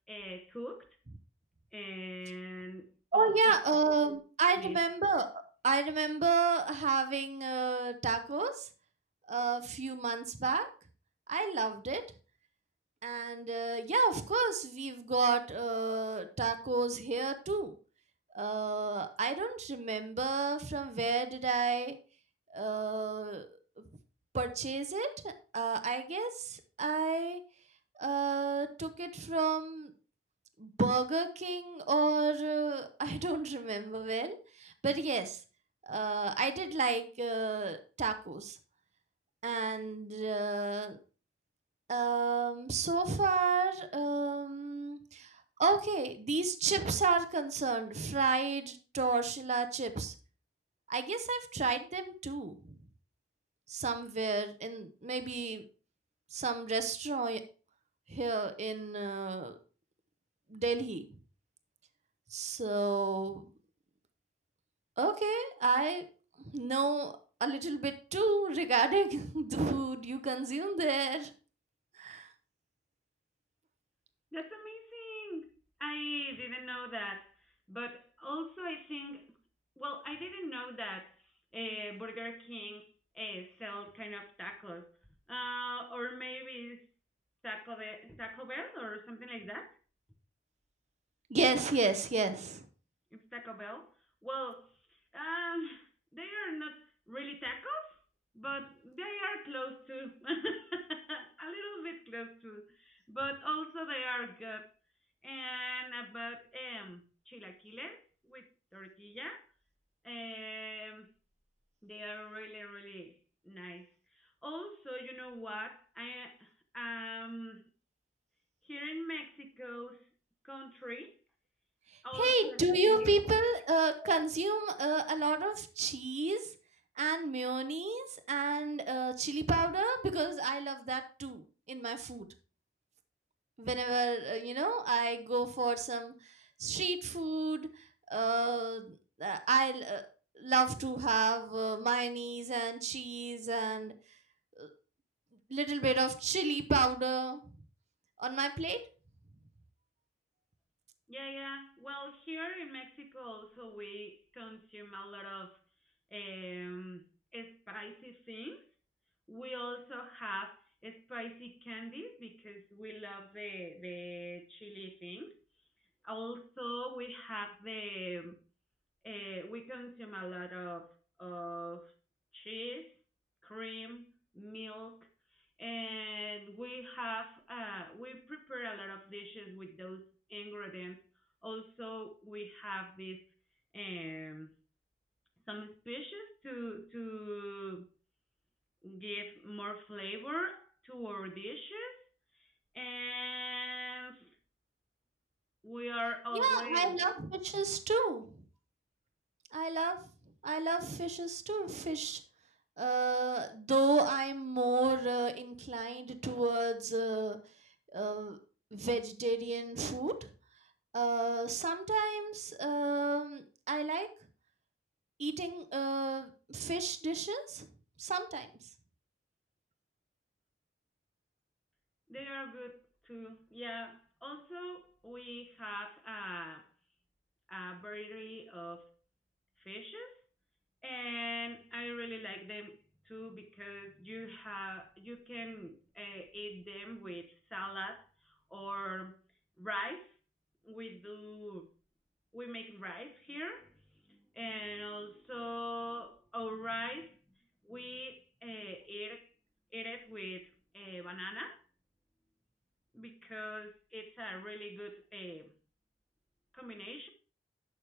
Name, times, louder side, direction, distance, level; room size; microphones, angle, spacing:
voice 1, 0.1-0.9 1.7-3.5 4.0-4.1 4.4-4.8 74.3-75.5 75.8-77.3 77.7-79.3 79.8-81.2 81.5-84.9 85.3-86.8 87.4-89.8 93.1-93.9 94.2-98.0 98.3-104.7 105.2-108.4 108.7-109.4 110.0-111.1 111.8-113.2 113.4-113.9 114.2-117.6 118.6-120.1 120.4-121.2 122.0-123.1 124.0-124.1 151.1-155.6 156.1-158.6 159.3-165.3 166.0-168.4 169.0-170.9 171.2-171.9 172.3-172.9 173.4-174.1 174.3-175.1 175.6-181.0 181.4-183.2 183.7-184.5 185.5-187.9 188.8-192.0 192.4-192.5 192.7-194.3 195.6-196.9 222.1-226.7 227.5-228.9 229.6-230.2 230.8-232.8 233.0-239.1 239.6-240.1 240.6-241.7 242.3-243.8 244.1-247.2 247.6-249.3 249.7-251.6 252.9-255.5 256.5-257.1, equal, 5° left, 1.0 m, -43 dB
voice 2, 3.1-8.7 9.3-10.7 11.3-12.0 13.0-17.7 18.3-22.0 22.5-23.5 23.8-23.9 24.3-27.4 28.0-29.9 30.6-35.4 35.8-38.6 39.4-41.0 41.9-45.3 45.6-50.1 50.9-52.8 53.7-55.6 56.3-57.4 58.1-59.5 60.5-61.1 62.3-63.5 65.0-66.0 66.4-67.1 67.4-71.3 72.0-72.3 91.3-92.6 122.1-126.4 127.0-132.3 133.6-136.1 136.6-137.7 138.1-140.0 140.3-143.9 144.6-144.7 145.5-147.4 148.2-148.8 196.3-198.2 199.5-200.0 200.4-202.2 202.8-207.4 207.9-208.4 208.7-210.3 210.9-214.1 215.2-217.7 218.0-218.5, right 4 dB, 40° right, 0.8 m, -31 dB
11.0 x 6.3 x 3.4 m
head